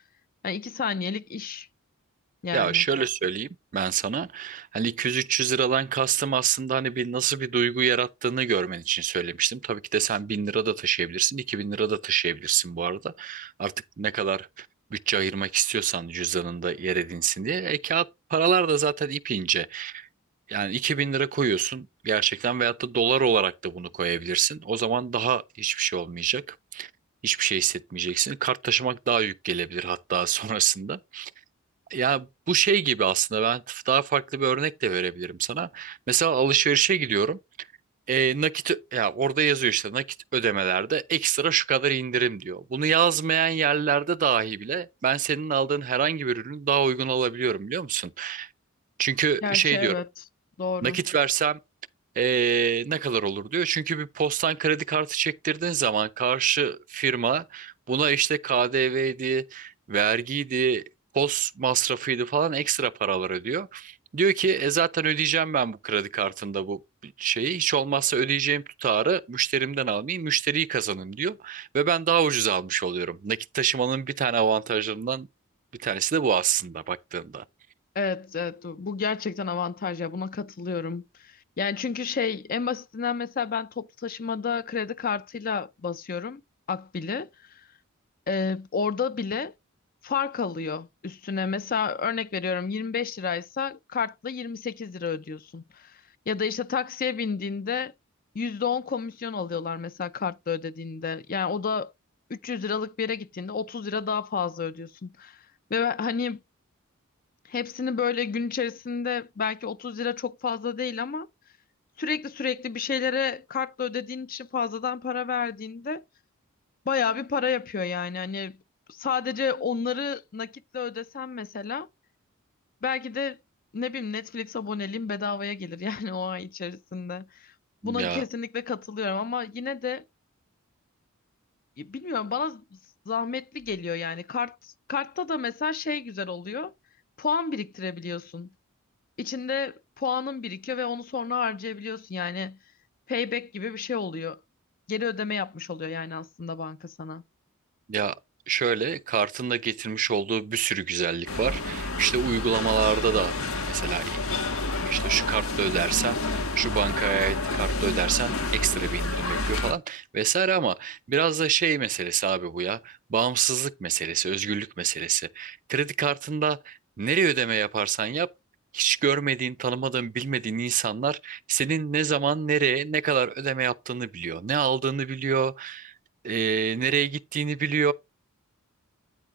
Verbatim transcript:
Yani iki saniyelik iş Ya yani. şöyle söyleyeyim ben sana. Hani iki yüz üç yüz liradan kastım aslında hani bir nasıl bir duygu yarattığını görmen için söylemiştim. Tabii ki de sen bin lira da taşıyabilirsin, iki bin lira da taşıyabilirsin bu arada. Artık ne kadar bütçe ayırmak istiyorsan cüzdanında yer edinsin diye. E, kağıt paralar da zaten ip ince. Yani iki bin lira koyuyorsun gerçekten veyahut da dolar olarak da bunu koyabilirsin. O zaman daha hiçbir şey olmayacak. Hiçbir şey hissetmeyeceksin. Kart taşımak daha yük gelebilir hatta sonrasında. Ya bu şey gibi aslında ben daha farklı bir örnek de verebilirim sana. Mesela alışverişe gidiyorum. E, nakit ya orada yazıyor işte nakit ödemelerde ekstra şu kadar indirim diyor. Bunu yazmayan yerlerde dahi bile ben senin aldığın herhangi bir ürünü daha uygun alabiliyorum biliyor musun? Çünkü Gerçi şey diyorum evet. Doğru. nakit versem e, ne kadar olur diyor. Çünkü bir postan kredi kartı çektirdiğin zaman karşı firma buna işte K D V'di, vergiydi, post masrafıydı falan ekstra paralar ödüyor. Diyor ki e zaten ödeyeceğim ben bu kredi kartında bu şeyi. Hiç olmazsa ödeyeceğim tutarı müşterimden almayayım, müşteriyi kazanayım diyor. Ve ben daha ucuz almış oluyorum. Nakit taşımanın bir tane avantajlarından bir tanesi de bu aslında baktığında. Evet, evet, bu gerçekten avantaj ya, buna katılıyorum. Yani çünkü şey, en basitinden mesela ben toplu taşımada kredi kartıyla basıyorum Akbil'i. Ee, orada bile fark alıyor üstüne. Mesela örnek veriyorum, yirmi beş liraysa kartla yirmi sekiz lira ödüyorsun. Ya da işte taksiye bindiğinde yüzde on komisyon alıyorlar mesela kartla ödediğinde. Yani o da üç yüz liralık bir yere gittiğinde otuz lira daha fazla ödüyorsun. Ve hani hepsini böyle gün içerisinde, belki otuz lira çok fazla değil ama sürekli sürekli bir şeylere kartla ödediğin için fazladan para verdiğinde bayağı bir para yapıyor yani. Hani sadece onları nakitle ödesen mesela, belki de ne bileyim Netflix aboneliğim bedavaya gelir yani o ay içerisinde. Buna Ya kesinlikle katılıyorum ama yine de bilmiyorum, bana zahmetli geliyor yani. Kart kartta da mesela şey güzel oluyor. Puan biriktirebiliyorsun. İçinde puanın birikiyor ve onu sonra harcayabiliyorsun. Yani payback gibi bir şey oluyor. Geri ödeme yapmış oluyor yani aslında banka sana. Ya şöyle kartın da getirmiş olduğu bir sürü güzellik var. İşte uygulamalarda da mesela işte şu kartla ödersen, şu bankaya ait kartla ödersen ekstra bir indirim yapıyor falan vesaire ama biraz da şey meselesi abi bu ya. Bağımsızlık meselesi, özgürlük meselesi. Kredi kartında nereye ödeme yaparsan yap, hiç görmediğin, tanımadığın, bilmediğin insanlar senin ne zaman, nereye, ne kadar ödeme yaptığını biliyor. Ne aldığını biliyor, e, nereye gittiğini biliyor.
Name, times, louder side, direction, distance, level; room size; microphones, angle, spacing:
voice 1, 0.4-1.7 2.4-2.8 49.4-50.1 50.6-51.0 78.0-86.4 86.7-87.3 88.3-89.5 90.0-95.9 96.3-97.9 98.3-101.9 102.3-105.4 105.7-106.4 107.5-111.3 112.0-116.0 116.9-118.5 118.9-121.9 122.8-123.4 123.7-127.5 127.8-130.0 131.8-132.8 133.1-136.7 137.2-138.5 139.2-142.6 143.1-144.4 144.9-147.2, left 6 dB, 45° left, 0.5 m, -30 dB
voice 2, 2.5-14.7 14.9-20.1 20.5-26.9 27.2-31.3 31.9-37.4 38.1-40.0 40.3-48.5 49.0-49.9 50.8-51.6 52.2-60.8 61.1-75.3 75.8-77.4 127.8-128.2 147.9-148.1 148.5-153.4 153.7-154.2 154.8-168.3 168.7-175.9 176.2-177.9, right 7 dB, 40° right, 0.4 m, -26 dB
sound 1, 151.3-159.7, left 2 dB, 80° left, 1.5 m, -29 dB
9.1 x 8.6 x 2.5 m
head